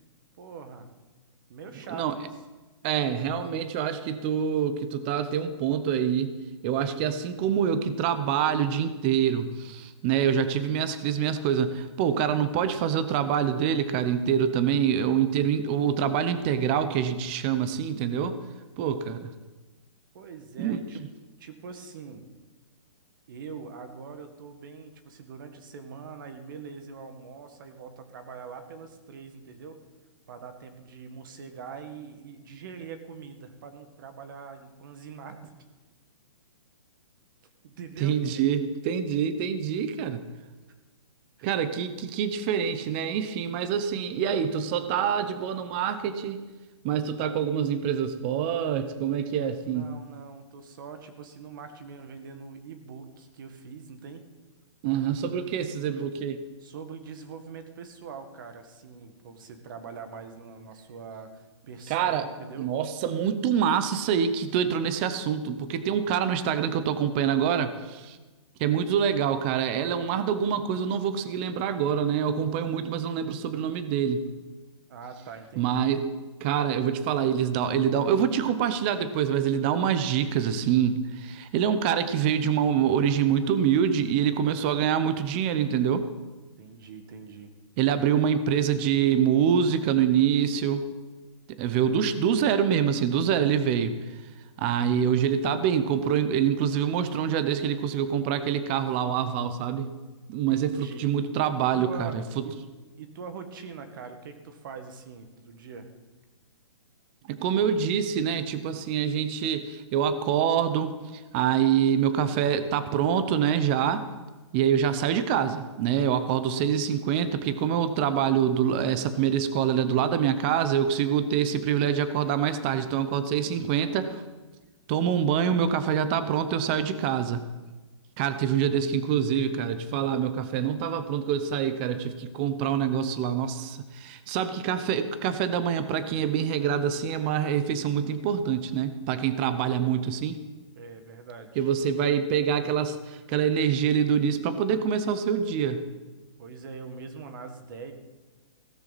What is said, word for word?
Porra, meio chato Não, isso. é, é, realmente eu acho que tu que tu tá tem um ponto aí. Eu acho que assim como eu que trabalho o dia inteiro, né? Eu já tive minhas crises, minhas coisas. Pô, o cara não pode fazer o trabalho dele, cara, inteiro também, o inteiro, o trabalho integral que a gente chama assim, entendeu? Pô, cara. Pois é, tipo, tipo assim, eu agora eu tô bem, tipo assim, durante a semana, aí beleza, eu almoço, aí volto a trabalhar lá pelas três, entendeu? Pra dar tempo de morcegar e, e digerir a comida, pra não trabalhar empanzinado, entendeu? Entendi, entendi, entendi, cara. Cara, que, que, que diferente, né? Enfim, mas assim, e aí, tu só tá de boa no marketing, mas tu tá com algumas empresas fortes, como é que é assim? Não, não, tô só, tipo assim, no marketing mesmo, vendendo um e-book que eu fiz, não tem? Aham, sobre o que esses e-book aí? Sobre desenvolvimento pessoal, cara, assim, pra você trabalhar mais na, na sua persona, Cara, entendeu? nossa, muito massa isso aí que tu entrou nesse assunto, porque tem um cara no Instagram que eu tô acompanhando agora, que é muito legal, cara. É Leonardo alguma coisa, eu não vou conseguir lembrar agora, né? Eu acompanho muito, mas não lembro o sobrenome dele. Ah, tá, entendi. Mas, cara, eu vou te falar, eles dá, ele dá, eu vou te compartilhar depois, mas ele dá umas dicas assim. Ele é um cara que veio de uma origem muito humilde e ele começou a ganhar muito dinheiro, entendeu? Entendi, entendi. Ele abriu uma empresa de música no início, veio do, do zero mesmo, assim, do zero ele veio. Aí hoje ele tá bem, comprou, ele inclusive mostrou um dia desse que ele conseguiu comprar aquele carro lá, o Aval, sabe? Mas é fruto de Entendi. muito E trabalho, cara. É tua, fruto. e, e tua rotina, cara? O que é que tu faz assim todo dia? É como eu disse, né? Tipo assim, a gente, eu acordo, aí meu café tá pronto, né? Já, e aí eu já saio de casa, né? Eu acordo seis e cinquenta, porque como eu trabalho, do- essa primeira escola ela é do lado da minha casa, eu consigo ter esse privilégio de acordar mais tarde. Então eu acordo seis e cinquenta, tomo um banho, meu café já tá pronto, eu saio de casa. Cara, teve um dia desse que, inclusive, cara, te falar, meu café não tava pronto quando eu saí, cara. Eu tive que comprar um negócio lá. Nossa. Sabe que café, café da manhã, pra quem é bem regrado assim, é uma refeição muito importante, né? Pra quem trabalha muito assim. É verdade. Porque você vai pegar aquelas, aquela energia ali do início pra poder começar o seu dia. Pois é, eu mesmo nas dez.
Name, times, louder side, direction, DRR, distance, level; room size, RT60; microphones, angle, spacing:
voice 1, 0.4-0.9 1.5-2.3 20.1-21.0 21.4-22.2 23.3-29.8 30.3-35.5 37.6-38.2 41.4-41.5 49.6-54.2 56.6-62.7 74.9-75.8 86.6-87.5 100.5-101.2 101.7-102.1 102.4-102.6 103.0-105.9 140.7-141.7 146.4-147.9, right 5 dB, 45° right, 7 dB, 1.6 m, -43 dB
voice 2, 2.8-6.4 6.6-18.4 18.8-19.3 20.6-21.1 38.0-40.2 41.4-46.5 46.8-49.9 54.8-56.4 61.9-62.3 62.6-68.2 68.6-74.2 75.6-76.1 76.4-86.1 87.8-90.9 91.5-93.9 94.6-99.9 100.3-102.4 107.3-114.0 114.5-124.2 124.9-127.4 128.2-140.4 141.6-145.8, right 8 dB, 20° right, 11 dB, 0.6 m, -25 dB
16.5 x 13.5 x 4.1 m, 1.2 s
hypercardioid pair, 170°, 16 cm